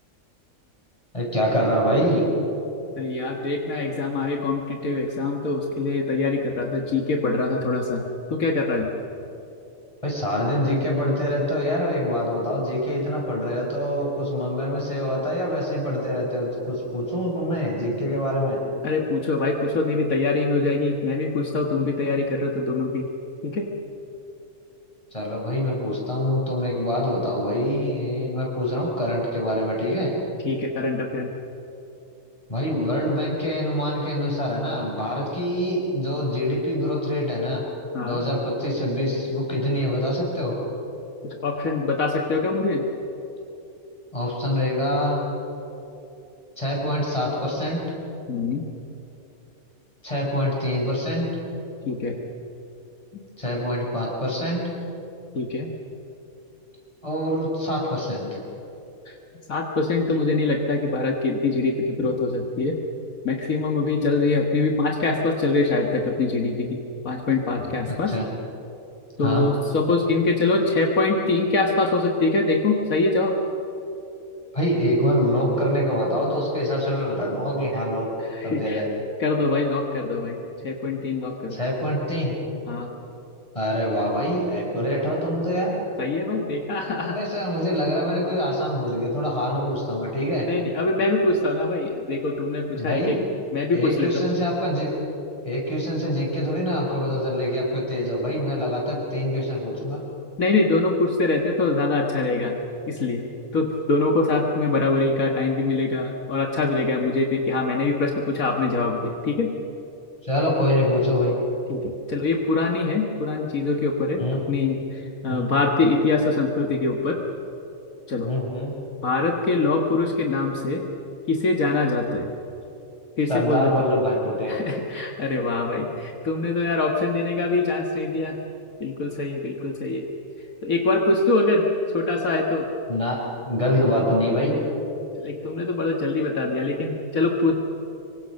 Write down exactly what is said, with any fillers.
अरे क्या कर रहा भाई। अरे यार देखना, एग्जाम आ रहे, कॉम्पिटिटिव एग्जाम, तो उसके लिए तैयारी कर रहा था, जीके पढ़ रहा था थोड़ा सा। तू क्या कर रहा है? भाई सारा दिन जीके पढ़ते रहते हो यार, एक बात बताओ, जीके इतना पढ़ रहे हो तो कुछ नंबर में सेव आता है या वैसे ही पढ़ते रहते हो? तो कुछ पूछूं तुम्हें जीके के बारे में? अरे पूछो भाई पूछो, मेरी तैयारी हो जाएगी, मैं भी पूछता हूँ, तुम भी तैयारी कर रहे हो तो दोनों की। ठीक है। चलो भाई मैं पूछता हूँ, तुम एक बात बताओ भाई, मैं पूछ रहा हूँ करंट के बारे में, ठीक है? ठीक है, करंट अफेयर। भाई वर्ल्ड बैंक के अनुमान के अनुसार है ना, भारत की जो जीडीपी ग्रोथ रेट है ना, हाँ। दो हज़ार पच्चीस छब्बीस वो कितनी है बता सकते हो? कुछ ऑप्शन बता सकते हो क्या मुझे? ऑप्शन रहेगा छः पॉइंट सात परसेंट, हम्म। छः पॉइंट तीन परसेंट, ठीक है। छः पॉइंट पाँच परसेंट ठीक है। और सात परसेंट। सात परसेंट तो मुझे नहीं लगता कि भारत की इतनी जीडीपी की ग्रोथ हो सकती है। मैक्सिमम अभी चल रही है, अपनी भी पाँच के आसपास चल रही है शायद तक अपनी जीडीपी की, पाँच पॉइंट पाँच के आसपास। अच्छा। तो हाँ सपोज गिन के चलो, छः पॉइंट तीन के आसपास हो सकती है क्या? देखो सही है जवाब। भाई एक बार लॉक करने का बताओ तो उसके हिसाब से मैं बता दूंगा कि हाँ लॉक कर दिया जाए। कर दो भाई, लॉक कर दो भाई, छः पॉइंट तीन लॉक कर दो। छः पॉइंट तीन। हाँ। अरे वाह भाई, एक्यूरेट हो तुम तो यार। सही है भाई, देखा। वैसे मुझे लग रहा है मैंने कोई आसान पूछ लिया, थोड़ा हार्ड पूछता हूँ मैं, ठीक है? नहीं नहीं, अभी मैं भी पूछता हूँ ना भाई, देखो तुमने पूछा है भाई कि मैं भी पूछ एक लेता क्वेश्चन से हूँ। आपका जी एक क्वेश्चन से जीत के थोड़ी ना आपको पता चल रहा है कि आपको तेज हो। भाई मैं लगातार तीन क्वेश्चन पूछूंगा। नहीं नहीं, दोनों पूछते रहते तो ज़्यादा अच्छा रहेगा, इसलिए तो दोनों को साथ में बराबरी का टाइम भी मिलेगा और अच्छा भी लगेगा मुझे भी कि हाँ मैंने भी प्रश्न पूछा, आपने जवाब दिया। ठीक है। चलो कोई नहीं, पूछो भाई। ठीक है चलो, ये पुरानी है, पुरानी चीज़ों के ऊपर है, हम्म। अपनी अ, भारतीय इतिहास और संस्कृति के ऊपर। चलो, हम्म हम्म। भारत के लौह पुरुष के नाम से किसे जाना जाता है? फिर से बोल सरदार देता वल्लभ भाई पटेल। हूँ। अरे वाह भाई, तुमने तो यार ऑप्शन देने का भी चांस नहीं दिया। बिल्कुल सही है, बिल्कुल सही है। तो एक बार पूछ लो, अगर छोटा सा है तो। ना, गलत बात नहीं भाई। लाइक तुमने तो बड़ा जल्दी बता दिया, लेकिन चलो पूछ।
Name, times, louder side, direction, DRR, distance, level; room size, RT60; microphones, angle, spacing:
voice 1, 1.1-2.2 10.0-18.6 25.1-30.1 32.5-37.6 38.0-40.5 44.1-45.2 46.6-47.8 50.0-51.3 53.4-54.7 57.0-58.2 67.9-68.2 69.2-69.5 74.5-78.1 78.4-78.9 81.5-82.4 83.5-85.7 87.1-90.5 92.7-93.2 93.7-94.9 95.4-100.0 110.2-111.4 114.2-114.5 115.3-115.5 118.2-118.8 123.3-124.6 132.9-133.2 133.4-134.5, equal, 20° left, -3 dB, 6.6 m, -25 dB
voice 2, 3.0-8.0 8.3-8.9 18.8-23.1 23.4-23.7 30.4-31.3 37.9-38.2 41.2-42.9 48.3-48.6 51.8-52.2 55.3-55.7 59.1-59.2 59.5-62.8 63.2-66.8 67.0-68.1 69.2-73.4 77.7-77.8 78.2-78.8 79.2-81.6 82.7-82.9 86.0-87.2 90.5-93.2 93.5-94.2 100.4-102.6 102.9-103.2 103.5-109.5 111.7-117.2 118.1-118.3 119.0-120.8 121.3-122.3 123.2-123.7 124.5-128.4 128.8-130.1 130.6-132.7 135.2-137.5, left 3 dB, 75° left, 1 dB, 2.0 m, -24 dB
26.0 x 23.5 x 6.6 m, 2.9 s
omnidirectional pair, 1.5 m